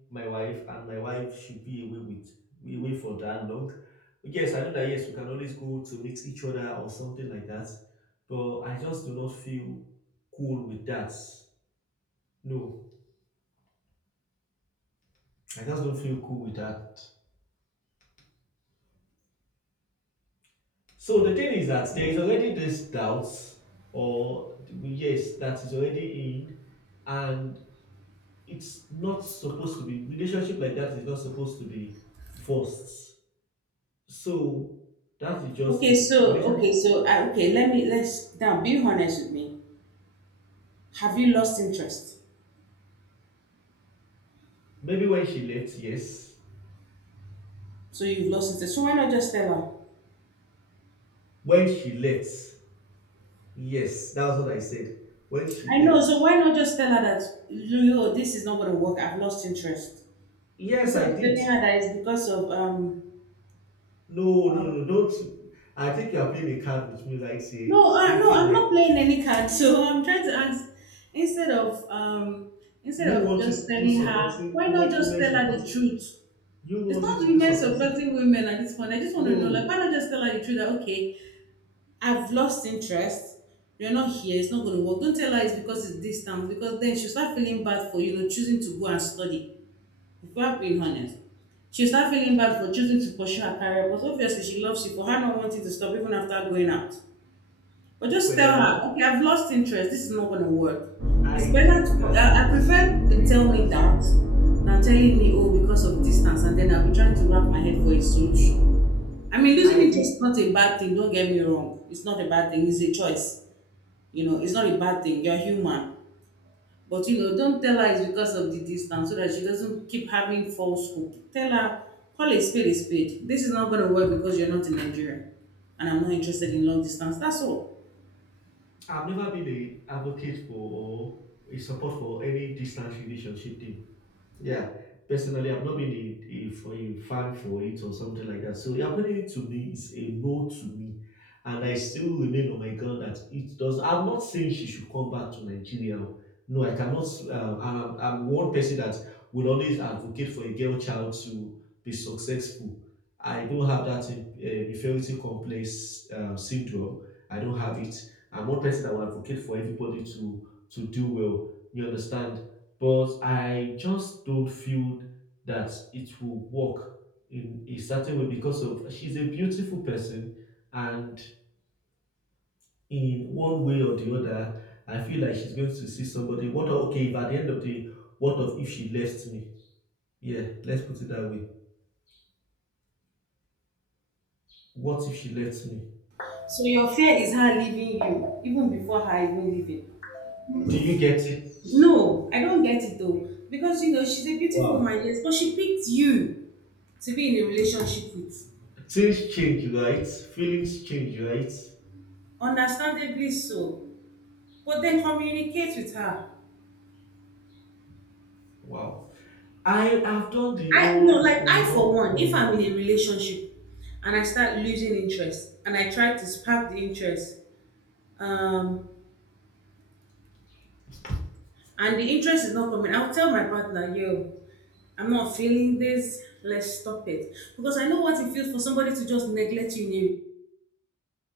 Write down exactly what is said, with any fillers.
my wife, and my wife should be away with away for that long. Yes, I know that yes, we can always go to meet each other or something like that, but I just do not feel cool with that. No, I just don't feel cool with that. So the thing is that there is already this doubts, or yes, that is already in, and it's not supposed to be relationship like that is not supposed to be forced. So that is just Okay, it. so okay, Relationship. so uh, okay, let me let's now be honest with me. Have you lost interest? Maybe when she left, yes. So you've lost interest. So why not just tell her? When she left, yes. That was what I said. When she I know. left. So why not just tell her that yo, this is not going to work. I've lost interest. Yes, Instead I of did. telling her that it's because of um No, no, no, um. don't. I think you are playing a card with me, like say, No, uh, no, thinking I'm like not playing any card. So I'm trying to ask instead of um instead you of want to just do telling her, supporting why not women, just women tell her the supporting. truth? You It's want me not to do women supporting. supporting women at this point. I just want to know, like, No, why not just tell her the truth that okay, I've lost interest. You're not here. It's not going to work. Don't tell her it's because it's distance. Because then she'll start feeling bad for you know choosing to go and study. If we're being honest, she'll start feeling bad for choosing to pursue her career. But obviously, she loves you for her not wanting to stop even after going out. But just tell well, her, okay, I've lost interest. This is not going to work. It's I better think to. that I, I prefer they tell me that than telling me, oh, because of distance, and then I'll be trying to wrap my head for a solution. I mean, losing I interest think is not a bad thing. Don't get me wrong. It's not a bad thing. It's a choice. You know, it's not a bad thing. You're human. But you know, don't tell her it's because of the distance so that she doesn't keep having false hope. Tell her, call a spade a spade. This is not going to work because you're not in Nigeria and I'm not interested in long distance. That's all. I've never been a advocate for or a support for any distance relationship thing. Yeah, personally, I've not been a, a, for a fan for it or something like that. So yeah, putting it to me is a no to me, and I still remain on my ground that it does. I'm not saying she should come back to Nigeria. No, I cannot. Um, I'm, I'm one person that would always advocate for a girl child to be successful. I don't have that uh, inferiority complex uh, syndrome. I don't have it. I'm one person that will advocate for everybody to to do well. You understand? But I just don't feel that it will work in a certain way because of she's a beautiful person, and in one way or the other I feel like she's going to see somebody. What of- okay, if at the end of the day, what of if she left me? Yeah, let's put it that way. What if she left me? So your fear is her leaving you even before her even leaving. Do you get it? No, I don't get it though. Because you know she's a beautiful Wow. woman, yes, but she picked you to be in a relationship with. Things change, right? Feelings change, right? Understandably so. But then communicate with her. Wow. I have done the I no whole like I for one, if I'm in a relationship and I start losing interest and I try to spark the interest, um, and the interest is not coming, I'll tell my partner, yo, I'm not feeling this, let's stop it. Because I know what it feels for somebody to just neglect you in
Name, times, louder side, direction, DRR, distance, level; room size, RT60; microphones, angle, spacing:
voice 1, 0.1-2.2 2.6-3.7 4.2-7.6 8.3-9.8 10.4-11.4 12.4-12.7 15.6-17.1 21.0-23.5 23.9-24.4 24.7-26.5 27.1-27.5 28.5-31.9 32.4-33.1 34.1-34.7 35.2-36.0 36.3-36.6 44.8-46.2 51.4-52.5 53.6-54.9 55.3-55.9 60.6-61.3 64.1-65.3 65.8-67.7 68.1-68.6 73.0-75.5 76.6-77.9 79.2-79.6 98.3-98.8 101.2-102.1 102.8-102.9 103.5-103.6 109.6-110.0 128.9-131.1 131.5-133.7 134.4-134.7 135.1-140.9 141.2-146.1 146.5-151.5 151.8-152.7 153.2-156.9 157.3-158.0 158.3-160.4 160.7-161.4 161.7-162.4 162.8-165.0 165.4-166.8 167.3-170.3 170.7-171.3 172.9-174.5 174.9-179.4 180.2-181.4 184.5-185.8 186.2-186.7 190.1-191.3 191.6-191.8 194.5-194.8 198.9-201.7 208.6-208.9 209.6-211.8 212.1-212.4 221.0-221.1, equal, 40° left, -3 dB, 0.9 m, -29 dB
voice 2, 35.7-39.5 40.9-42.0 47.9-49.7 55.7-59.9 60.9-62.9 64.4-64.6 67.7-70.7 71.1-72.4 72.8-76.1 76.9-81.2 82.0-83.2 83.8-89.4 90.3-91.1 91.7-96.8 98.0-100.8 101.3-104.1 104.7-108.6 109.3-113.3 114.1-115.9 116.9-121.1 121.3-121.8 122.2-125.2 125.8-127.6 186.5-189.8 190.5-190.8 191.6-196.3 197.0-198.3 202.4-204.0 204.7-206.2 210.7-213.4 214.0-217.3 218.2-218.8 221.8-224.2 225.0-226.2 226.4-230.1, right 3 dB, 50° right, 1 dB, 0.3 m, -24 dB
sound 1, 101.0-109.3, equal, 90° right, 0.7 m, -19 dB
2.6 x 2.1 x 2.7 m, 0.72 s
head